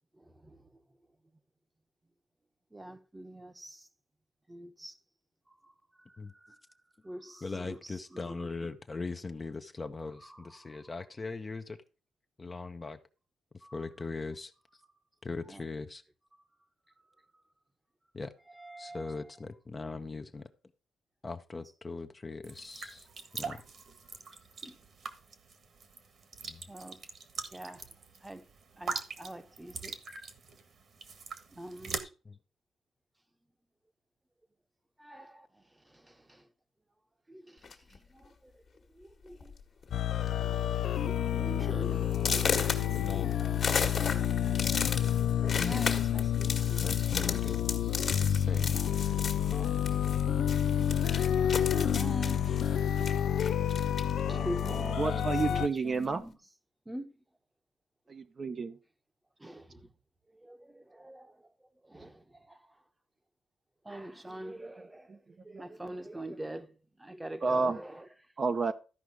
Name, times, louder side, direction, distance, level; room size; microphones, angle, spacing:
voice 1, 2.7-3.8 4.5-4.9 6.5-6.6 7.0-7.8 13.6-13.7 15.5-15.6 18.6-19.2 24.6-24.8 26.7-27.0 27.5-27.8 28.2-28.4 28.8-29.9 31.5-32.0 35.0-35.5 36.0-36.4 37.3-37.6 37.9-38.5 39.0-39.5 40.2-40.6 41.0-42.6 43.4-43.6 44.1-46.8 47.1-47.4 49.5-49.8 51.3-52.7 54.2-56.4 56.9-57.1 59.4-59.9 60.4-61.4 61.8-62.6 63.8-65.1 65.4-66.7 67.0-68.1, right 1 dB, 10° right, 1.0 m, -44 dB
voice 2, 7.4-11.8 12.4-13.0 13.7-14.5 15.2-16.0 18.1-18.3 18.8-20.5 21.2-23.1 23.4-23.6 26.5-26.6 32.2-32.4 42.9-43.3 46.8-47.7 48.3-48.8, left 3 dB, 25° left, 0.8 m, -40 dB
sound 1, 22.4-32.0, right 5 dB, 50° right, 1.5 m, -42 dB
sound 2, 37.6-38.0 38.8-38.9 39.3-39.5 39.8-40.3 40.7-40.8 41.3-41.4 42.1-50.2 50.5-54.2 54.6-55.6, left 5 dB, 45° left, 1.7 m, -35 dB
sound 3, 39.9-55.7, left 10 dB, 65° left, 0.5 m, -29 dB
voice 3, 55.0-56.2 58.1-58.8 65.5-65.9 67.4-67.8 68.4-68.7, right 4 dB, 35° right, 0.7 m, -30 dB
13.5 x 5.1 x 4.7 m
cardioid pair, 115°, 0 cm